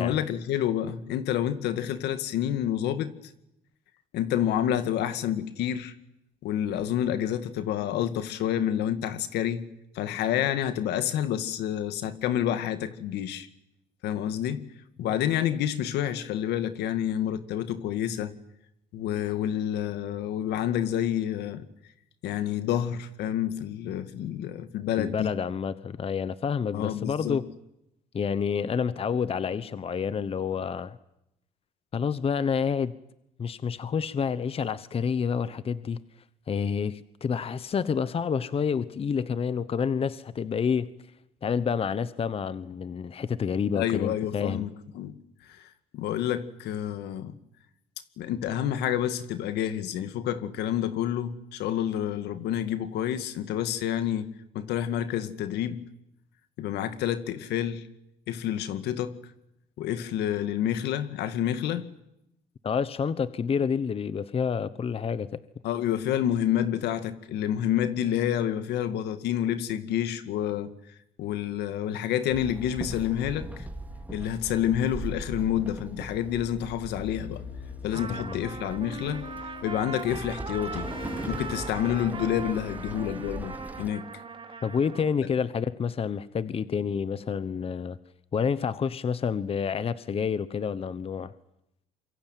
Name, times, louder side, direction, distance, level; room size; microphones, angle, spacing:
voice 1, 0.0-3.1 4.1-5.9 6.4-9.6 9.9-13.5 14.0-14.7 15.0-18.3 18.9-21.7 22.2-25.3 26.7-27.4 43.7-45.2 45.4-45.7 45.9-47.3 48.2-55.8 56.6-57.8 58.3-59.2 59.8-61.9 65.6-70.7 71.2-73.7 74.1-77.4 77.8-79.3 79.6-80.9 81.3-84.1, left 10 dB, 80° left, 2.1 m, -28 dB
voice 2, 25.0-27.4 28.1-31.0 31.9-32.9 33.4-36.0 36.5-40.9 41.4-44.6 62.6-65.4 77.9-78.4 84.6-88.0 88.3-91.3, left 6 dB, 35° left, 1.0 m, -29 dB
Walk footsteps / Chatter / Hiss, 72.3-83.9, right 2 dB, 10° right, 2.4 m, -40 dB
sound 1, 76.8-82.3, left 8 dB, 55° left, 3.2 m, -45 dB
Trumpet, 77.9-85.1, right 5 dB, 30° right, 2.7 m, -40 dB
26.0 x 23.5 x 9.2 m
cardioid pair, 110°, 17 cm